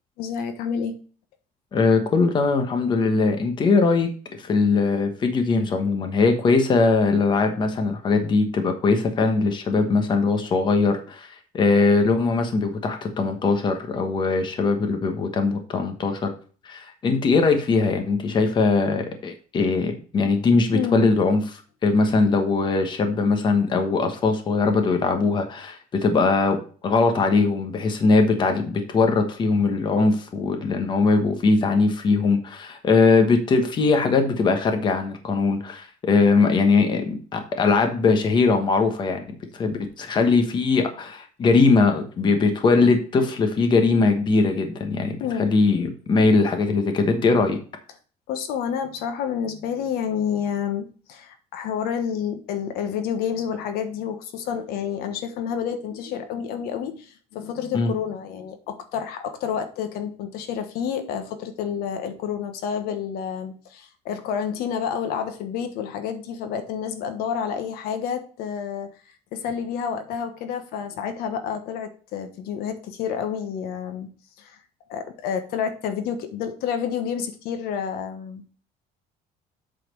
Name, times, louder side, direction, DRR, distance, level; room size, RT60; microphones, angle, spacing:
voice 1, 0.2-1.0 20.7-21.1 45.2-45.5 48.3-74.1 74.4-74.6 74.9-78.6, left 7 dB, 70° left, 7 dB, 1.2 m, -29 dB
voice 2, 1.7-4.1 4.4-11.3 11.5-16.3 16.6-26.6 26.8-39.2 39.5-45.1 45.4-47.6 57.7-57.9, left 4 dB, 30° left, 5 dB, 1.2 m, -21 dB
8.2 x 4.2 x 5.3 m, 0.39 s
cardioid pair, 165°, 16 cm